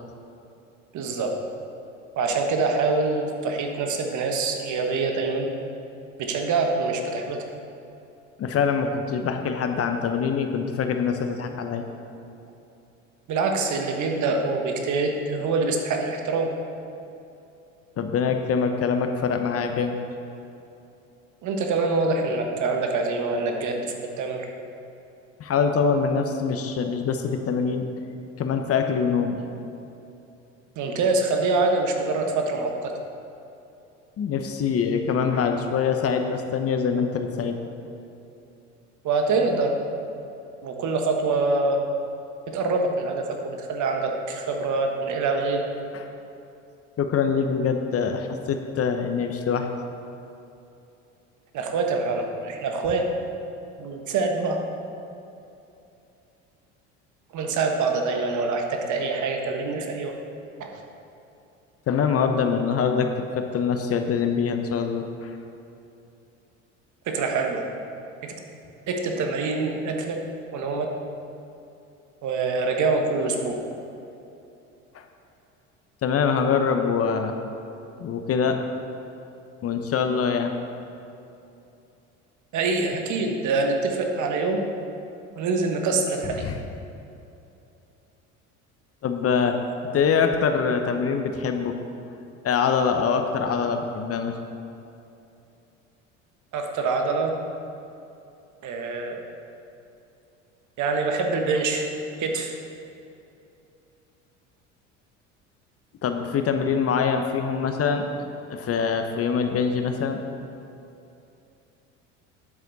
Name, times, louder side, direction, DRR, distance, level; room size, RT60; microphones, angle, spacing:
voice 1, 0.9-1.3 2.2-5.5 6.2-7.4 13.3-16.5 21.4-24.5 30.7-32.9 39.0-39.8 40.6-41.8 42.5-45.6 51.5-53.0 53.8-54.6 57.3-60.1 60.6-60.8 67.1-67.6 68.2-68.3 68.9-70.2 70.5-70.9 72.2-73.6 82.5-84.6 85.4-86.4 96.5-97.3 98.6-99.2 100.8-101.9 102.2-102.6, right 3 dB, 50° right, 3 dB, 1.3 m, -25 dB
voice 2, 8.4-11.8 18.0-20.0 25.4-27.9 28.4-29.4 34.2-37.6 45.9-46.0 47.0-49.7 61.9-63.1 63.3-65.3 74.9-75.0 76.0-77.3 78.0-78.6 79.6-80.5 86.4-86.6 89.0-89.5 89.9-91.7 92.4-94.3 106.0-108.0 108.5-110.2, left 6 dB, 40° left, 6 dB, 0.9 m, -24 dB
9.8 x 7.8 x 4.1 m, 2.8 s
hypercardioid pair, 70°, 37 cm